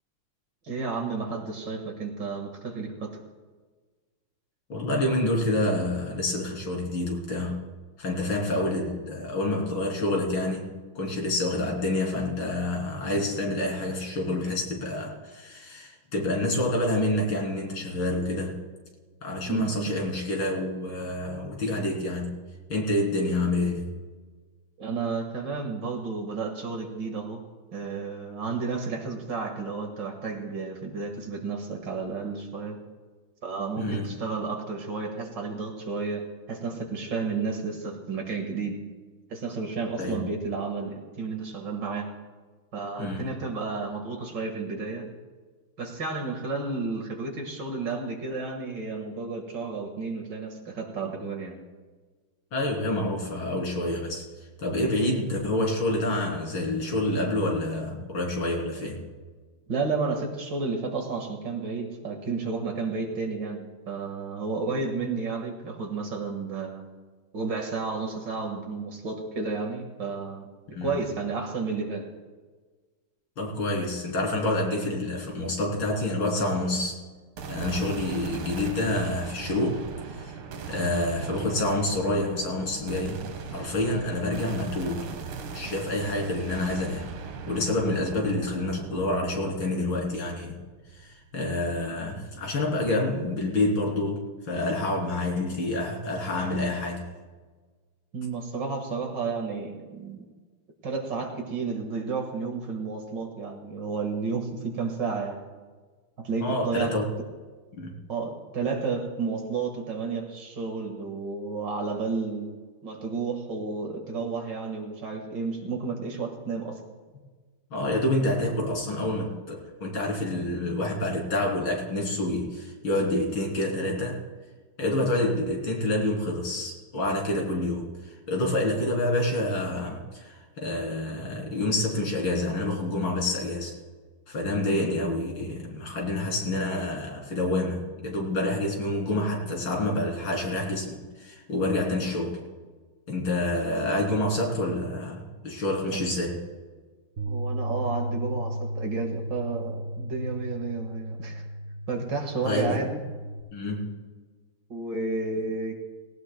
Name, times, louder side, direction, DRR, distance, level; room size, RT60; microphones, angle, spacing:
voice 1, 0.6-3.2 19.5-20.0 24.8-27.4 27.7-32.8 33.4-36.2 36.5-38.8 39.3-42.1 42.7-45.1 45.8-51.6 59.7-66.8 67.3-70.5 70.8-72.1 98.1-100.2 100.8-105.4 106.2-107.0 108.1-112.5 112.8-116.8 145.9-146.0 147.3-151.4 151.9-153.0 154.7-155.8, right 4 dB, 55° right, 3 dB, 2.4 m, -32 dB
voice 2, 4.7-7.6 8.0-18.6 19.2-22.4 22.7-23.9 33.8-34.1 40.0-40.2 43.0-43.3 52.5-54.3 54.6-59.0 70.7-70.9 73.4-77.0 77.5-79.8 80.1-80.4 80.7-83.2 83.5-85.1 85.5-87.1 87.5-90.6 90.9-97.1 106.4-107.1 107.8-107.9 117.7-124.2 124.8-133.7 134.3-142.4 143.1-146.4 152.4-152.8 153.5-153.9, left 1 dB, 65° left, -1 dB, 3.9 m, -28 dB
sound 1, 77.4-91.7, right 5 dB, 70° right, 2.0 m, -39 dB
Bass guitar, 147.2-153.4, equal, 40° right, 2.3 m, -34 dB
19.0 x 18.0 x 2.3 m, 1.4 s
omnidirectional pair, 2.4 m